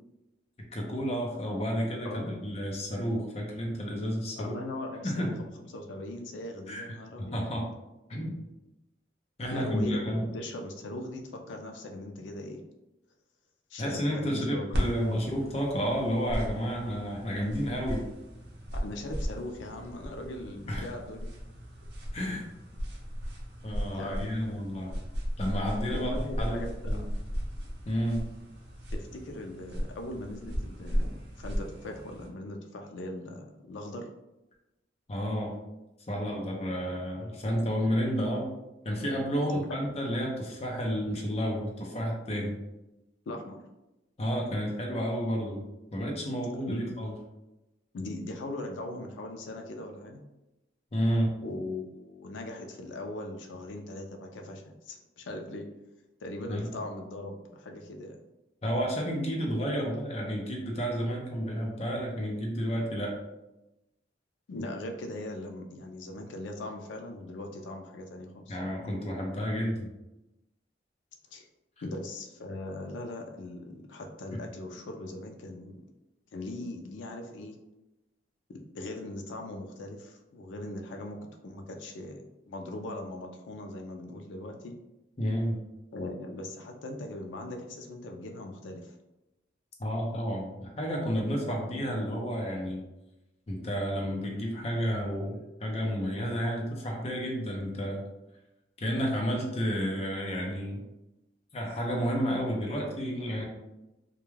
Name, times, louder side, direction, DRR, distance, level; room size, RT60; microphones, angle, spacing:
voice 1, 0.7-4.6 5.0-5.3 6.7-7.6 8.1-8.4 9.4-10.3 13.8-18.1 20.7-20.9 22.1-22.5 23.6-24.9 25.4-26.1 26.4-27.1 27.9-28.2 35.1-35.5 36.1-38.5 38.8-42.6 44.2-45.6 45.9-47.1 50.9-51.3 56.5-56.7 58.6-63.1 68.5-69.8 74.3-74.4 85.2-85.6 89.8-92.8 93.5-98.0 98.8-100.8 101.5-103.4, equal, 35° left, -1 dB, 0.5 m, -31 dB
voice 2, 2.0-2.4 4.4-7.4 9.5-12.6 13.7-15.0 18.8-21.3 23.9-24.6 25.9-27.1 28.9-34.1 43.3-43.6 46.7-46.9 47.9-50.2 51.4-55.7 56.2-58.2 64.5-68.6 71.3-71.4 71.8-75.8 76.3-77.6 78.5-82.2 82.5-84.7 85.9-88.9, left 1 dB, 85° left, 3 dB, 0.4 m, -40 dB
sound 1, 14.7-32.3, equal, 65° right, 0.6 m, -36 dB
2.3 x 2.2 x 3.1 m, 0.96 s
head